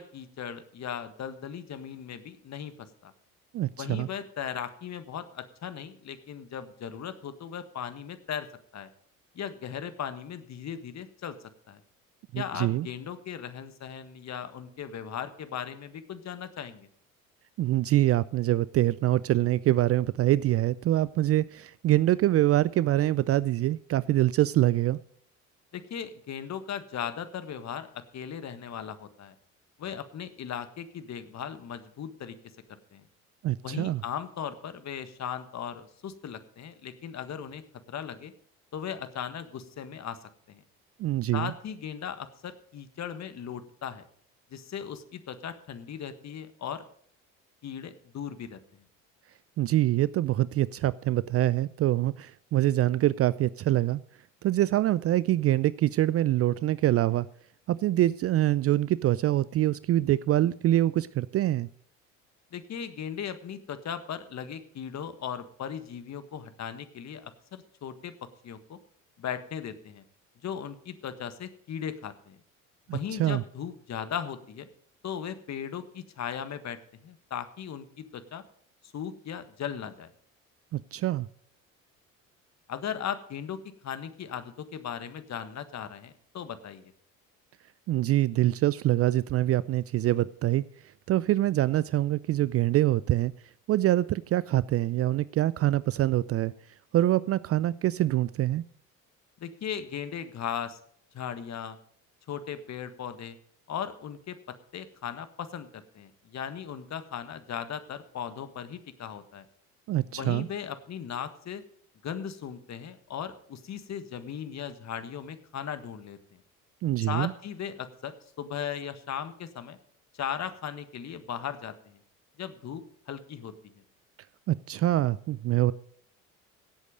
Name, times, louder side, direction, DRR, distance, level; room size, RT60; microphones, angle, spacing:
voice 1, 0.0-3.1 3.8-8.9 9.3-11.4 11.7-11.8 12.3-16.9 25.7-29.3 29.8-32.4 32.9-33.1 33.6-37.6 37.9-38.3 38.7-40.6 41.3-44.0 44.5-46.8 47.6-48.6 62.5-68.8 69.2-70.0 70.4-72.4 72.9-74.7 75.0-78.4 78.8-80.1 82.7-86.9 99.4-100.8 101.1-101.8 102.3-103.4 103.7-109.4 110.1-111.6 112.0-116.4 117.0-119.8 120.1-122.0 122.4-123.5, left 8 dB, 40° left, 12 dB, 1.5 m, -37 dB
voice 2, 3.5-4.1 12.3-12.9 17.6-25.0 33.4-34.0 41.0-41.5 49.6-54.0 54.4-57.3 57.7-61.7 72.9-73.4 80.7-81.3 87.9-90.6 91.1-93.3 93.7-96.5 96.9-98.6 109.9-110.5 116.8-117.3 124.5-125.7, right 14 dB, 35° right, 19 dB, 0.4 m, -25 dB
17.0 x 8.2 x 5.1 m, 0.62 s
hypercardioid pair, 60°, 41 cm